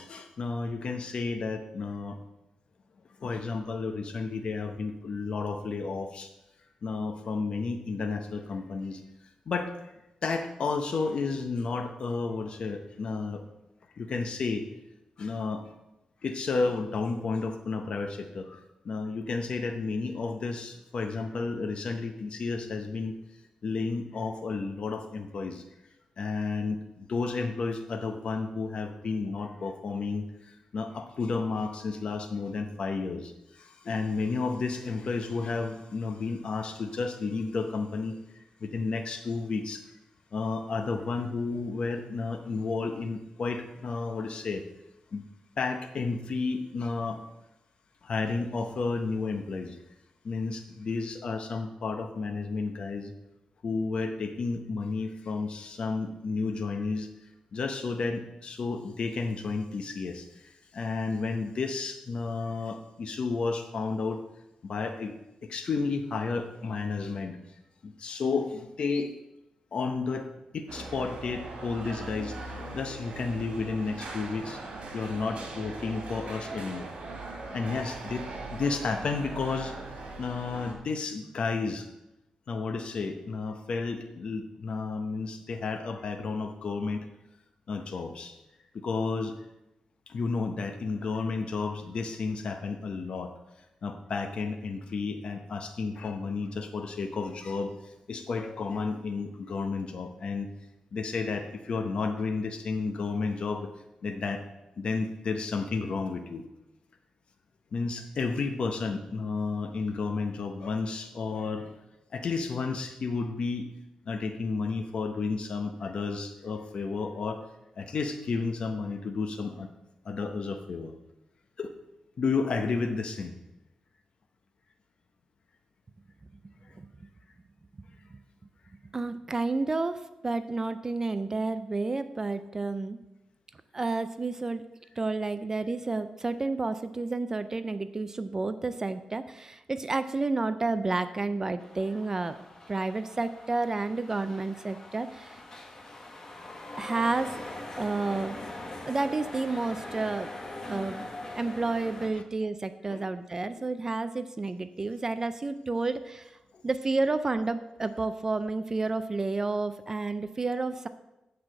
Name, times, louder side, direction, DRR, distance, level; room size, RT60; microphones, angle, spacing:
voice 1, 0.0-2.2 3.2-6.3 6.8-9.9 10.2-13.4 13.9-14.6 15.2-15.6 16.2-23.2 23.6-25.6 26.2-39.8 40.3-44.6 45.1-45.3 45.6-47.2 48.0-49.8 50.2-53.1 53.6-64.2 64.6-65.2 65.4-69.1 69.7-70.3 70.5-74.6 74.9-76.9 77.3-81.9 82.5-87.1 87.7-88.3 88.7-89.3 90.1-93.3 93.8-100.5 100.9-103.7 104.0-104.4 104.8-106.4 107.7-111.7 112.1-113.7 114.1-117.4 117.8-119.7 120.0-120.9 121.6-121.7 122.2-123.3 126.6-126.8 152.9-153.1 156.5-156.6, left 4 dB, 55° left, 5 dB, 0.7 m, -32 dB
sound 1, 70.7-80.7, right 2 dB, 65° right, 2.2 m, -40 dB
voice 2, 128.9-133.0 133.7-134.6 135.0-142.4 142.7-145.4 146.8-147.4 147.8-148.4 148.9-150.3 150.7-151.0 151.3-156.3 156.6-160.9, right 3 dB, 25° right, 11 dB, 0.4 m, -30 dB
sound 2, 141.6-152.1, left 2 dB, 25° left, 1.3 m, -42 dB
8.2 x 4.8 x 7.4 m, 0.93 s
wide cardioid pair, 140°, 2 cm